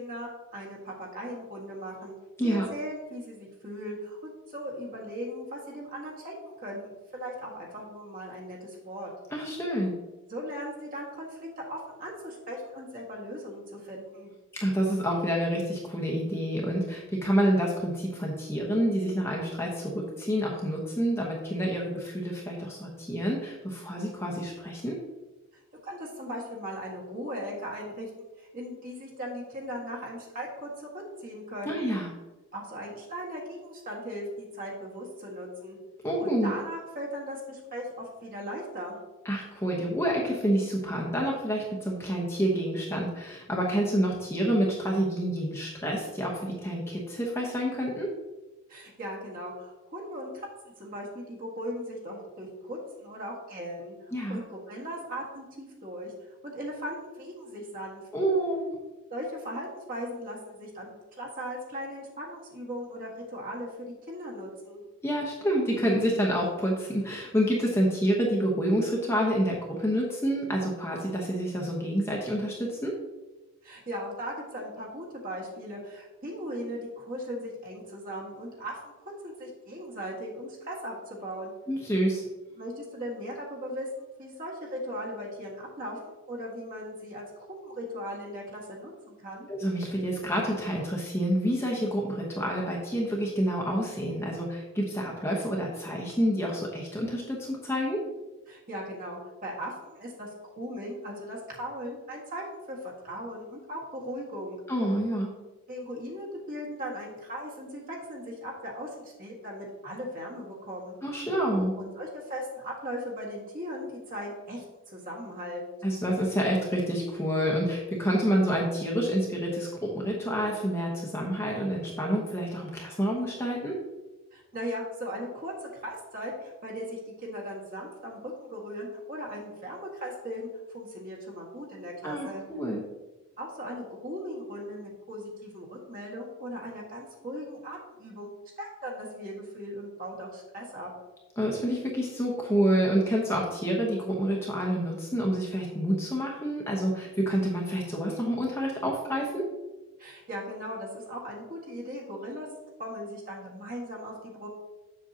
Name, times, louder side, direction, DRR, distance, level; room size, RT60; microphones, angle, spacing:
voice 1, 0.0-2.2 2.4-9.1 10.3-14.3 25.8-28.1 28.4-31.8 32.5-35.8 36.2-39.0 48.7-54.0 54.3-56.1 56.4-58.0 59.1-64.8 73.6-81.5 82.6-89.5 98.5-104.6 105.7-111.0 111.8-115.6 124.3-132.4 133.4-138.3 138.6-140.9 150.0-152.5 152.8-154.5, equal, 40° right, -3 dB, 1.7 m, -38 dB
voice 2, 2.4-2.7 9.3-9.9 14.5-25.0 31.7-32.1 36.0-36.5 39.2-48.1 54.1-54.4 58.1-58.7 65.0-72.9 81.7-82.2 89.5-98.0 104.7-105.3 111.0-111.7 115.8-123.7 132.0-132.8 141.4-149.4, equal, 10° left, -2 dB, 0.9 m, -28 dB
7.4 x 7.1 x 2.8 m, 1.1 s
head